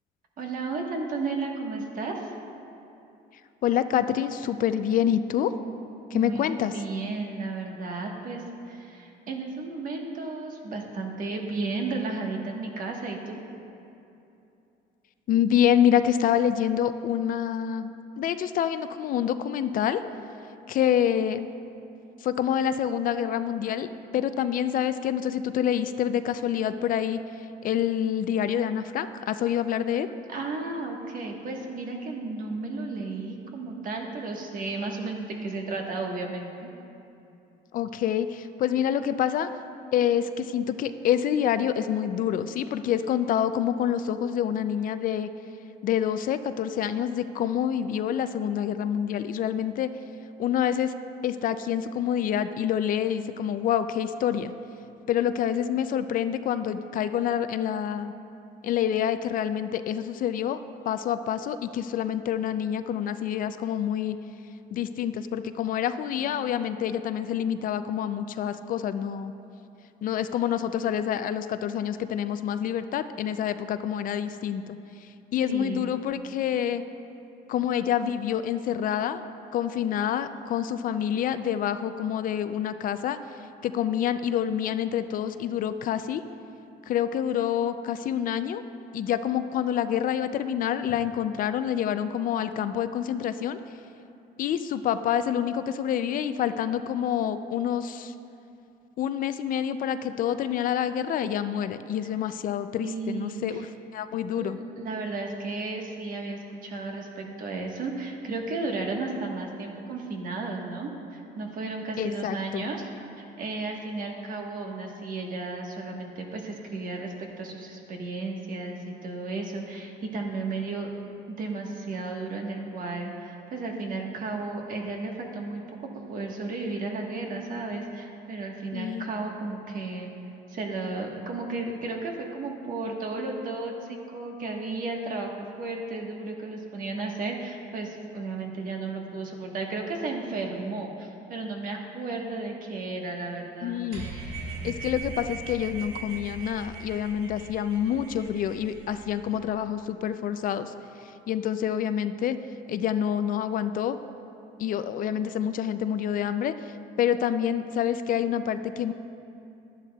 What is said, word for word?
Hola, hola Antonella, ¿cómo estás? Hola, Catherine, súper bien. ¿Y tú? ¿Qué me Muy cuentas? bien, la verdad, pues en esos momentos bastante bien, relajadita en mi casa. ¿Y tú? Bien, mira que estaba leyendo una... De hecho, estaba viendo como un documental que fue como de la Segunda Guerra Mundial, pero también sabes que, no sé si tú te leíste de casualidad por ahí el diario de Ana Frank. ¿Has oído hablar de él? Ah, ok, pues mira que no me lo leí como tal, pero sé más o menos de qué se trata, obviamente. Ok, pues mira, lo que pasa es que siento que ese diario es muy duro, ¿sí? Porque es contado como con los ojos de una niña de, de doce, catorce años, de cómo vivió la Segunda Guerra Mundial. Y realmente uno a veces está aquí en su comodidad y lo lee y dice como, wow, qué historia. Pero lo que a veces me sorprende cuando caigo en la, en la, en la idea de que realmente eso sucedió paso a paso y que solamente era una niña con unas ideas como muy distintas, porque como era judía, obviamente ella también se limitaba como a muchas cosas, no, no es como nosotros a, los a los catorce años que tenemos más libertad, en esa época como era distinto. Y es muy duro Sí. porque como ella vivió encerrada, confinada con su familia debajo como de una casa, que comían y dormían entre todos y duró casi, creo que duró casi un año. Y ya como cuando la guerra iba a terminar, la encontraron, la llevaron como al campo de concentración y su papá es el único que sobrevive y faltando como unos un mes y medio para que todo terminara la guerra, ella muere y es demasiado triste, no Sí. sé, uf, me da muy duro. La verdad es que sí había escuchado respecto a eso. Creo que duraron hasta más tiempo confinados, ¿no? No fueron casi dos Exacto. años. Eh, al fin y al cabo, aún así, ella solamente pues escribía respecto a sus experiencias y todo eso. Y también me dio demasiado duro en el cual, pues al fin y al cabo, ella le faltó muy poco para poder sobrevivir a la guerra, ¿sabes? Pero al fin y al Sí, cabo, como que se lo, como que creo que fue como por todo lo tóxico que había, el trabajo fuerte, duro que los ponían a hacer, pues obviamente ya no lo pudo soportar. Creo que se enfermó, pero no me acuerdo de qué era, la verdad. sí. Es que lo que pasa es que ellos no comían nada y obviamente hacía mucho frío y hacían como trabajos súper forzados. Y entonces obviamente ella no, no aguantó y o- obviamente se- mucha gente murió de hambre, pero también sabes que hay una parte que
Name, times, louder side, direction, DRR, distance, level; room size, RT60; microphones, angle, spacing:
voice 1, 0.4-2.4 6.1-6.5 6.7-13.4 30.3-36.7 75.5-75.9 102.8-103.6 104.3-112.9 113.2-120.9 121.3-130.1 130.5-135.3 135.6-143.8, right 3 dB, 55° right, 1 dB, 1.3 m, -34 dB
voice 2, 3.6-5.5 6.1-6.7 15.3-20.0 20.7-21.5 22.2-27.2 27.6-30.1 37.7-39.5 39.9-45.3 45.8-49.9 50.4-50.9 51.2-54.5 55.1-58.1 58.6-60.6 60.9-64.2 64.7-69.3 70.0-76.8 77.5-79.2 79.5-83.2 83.6-86.2 86.9-88.6 88.9-93.6 94.4-98.1 99.0-104.6 112.0-112.7 128.7-129.1 143.6-144.1 144.6-150.7 151.0-152.4 152.7-154.0 154.6-156.7 157.0-158.9, left 9 dB, 55° left, 11 dB, 0.4 m, -27 dB
sound 1, 143.9-149.5, right 3 dB, 75° right, 1.6 m, -39 dB
12.0 x 10.5 x 2.3 m, 2.8 s
cardioid pair, 110°, 17 cm